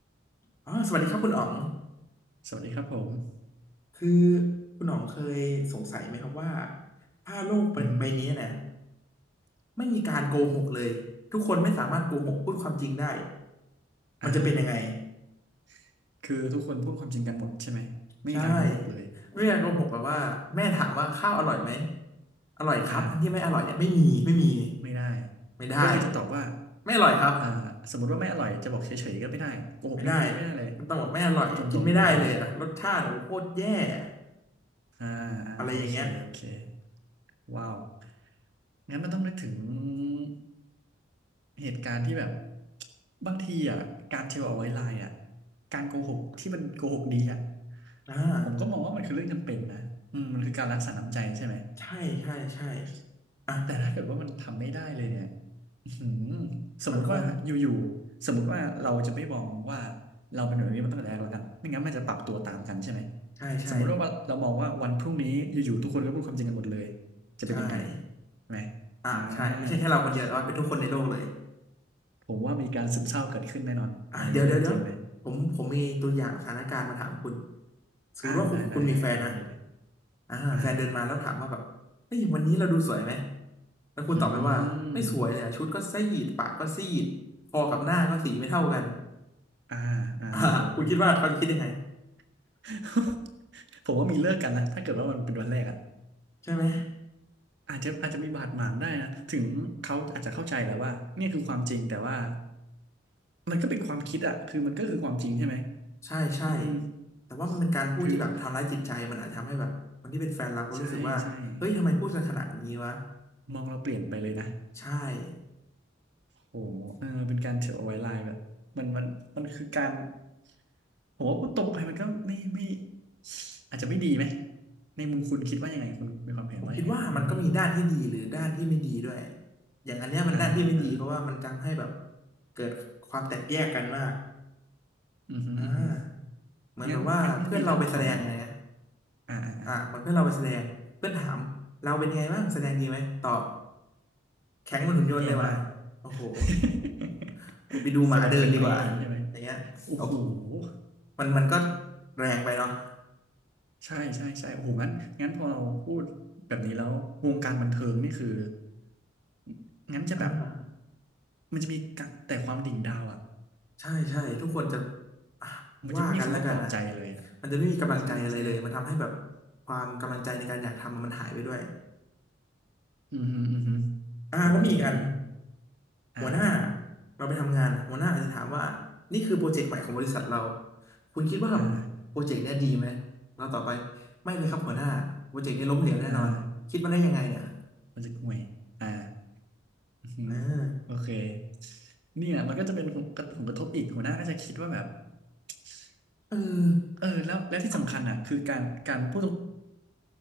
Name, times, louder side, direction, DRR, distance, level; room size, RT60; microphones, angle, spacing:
voice 1, 0.7-1.7 3.9-6.7 7.3-8.6 9.8-11.0 11.3-13.3 14.2-15.0 18.3-18.8 19.3-21.9 22.6-24.7 25.6-26.1 26.9-27.4 30.0-30.4 30.8-34.1 35.6-36.2 48.1-48.5 51.8-52.9 53.5-53.7 56.5-56.6 56.9-57.4 63.4-63.9 67.5-67.9 69.0-71.3 74.1-74.8 75.2-77.4 78.2-79.4 80.3-81.7 82.1-83.3 84.0-87.1 87.5-89.0 90.3-91.8 96.4-96.9 106.0-106.8 107.3-109.8 110.0-111.3 111.6-113.1 114.8-115.3 126.6-129.3 129.8-131.9 132.6-132.8 133.1-134.2 135.6-136.1 136.8-138.6 139.7-140.8 141.0-141.5 141.8-143.5 144.7-145.6 146.0-146.5 147.7-148.9 149.3-149.6 150.0-150.1 151.2-151.7 152.2-152.9 160.2-160.5 163.8-164.9 165.4-165.6 165.9-166.8 167.4-169.2 169.7-171.7 174.3-175.2 176.2-176.7 177.2-178.8 179.1-180.5 181.1-181.7 182.2-183.0 183.4-183.9 184.2-186.4 186.7-187.5 190.3-190.7 196.3-196.8 197.7-197.9, left 1 dB, 15° left, 1 dB, 2.4 m, -28 dB
voice 2, 2.4-3.3 7.8-8.1 14.2-14.6 15.7-15.8 16.2-19.1 22.9-23.1 24.8-25.3 25.8-26.6 27.4-30.8 31.5-32.3 35.0-36.7 37.5-37.9 38.9-40.3 41.6-42.4 43.2-45.1 45.7-47.5 47.8-47.9 48.4-51.7 52.9-53.0 53.7-55.3 55.8-60.0 60.3-63.1 63.7-67.0 67.4-67.9 68.5-68.8 69.1-69.8 72.3-74.9 78.2-79.5 80.5-80.8 84.1-85.2 89.7-90.9 92.6-93.2 93.5-95.8 97.7-102.4 103.5-105.7 106.5-106.9 108.0-108.3 110.8-111.6 113.5-114.6 116.5-118.4 118.7-120.1 121.2-122.8 123.2-124.4 125.0-127.5 130.3-131.0 135.3-136.0 136.8-138.3 139.3-139.8 145.1-145.6 146.1-147.3 147.7-147.9 148.1-149.3 149.9-150.7 153.8-156.2 156.5-158.6 159.5-159.6 159.9-160.4 161.5-163.2 165.8-167.2 168.1-168.6 173.1-173.9 174.4-175.1 176.1-176.7 181.5-181.8 186.0-186.5 188.0-188.5 188.8-189.1 190.0-190.5 190.9-194.9 195.6-195.9 197.0-199.3, right 1 dB, 65° right, 7 dB, 1.6 m, -32 dB
14.0 x 11.5 x 5.9 m, 0.91 s
head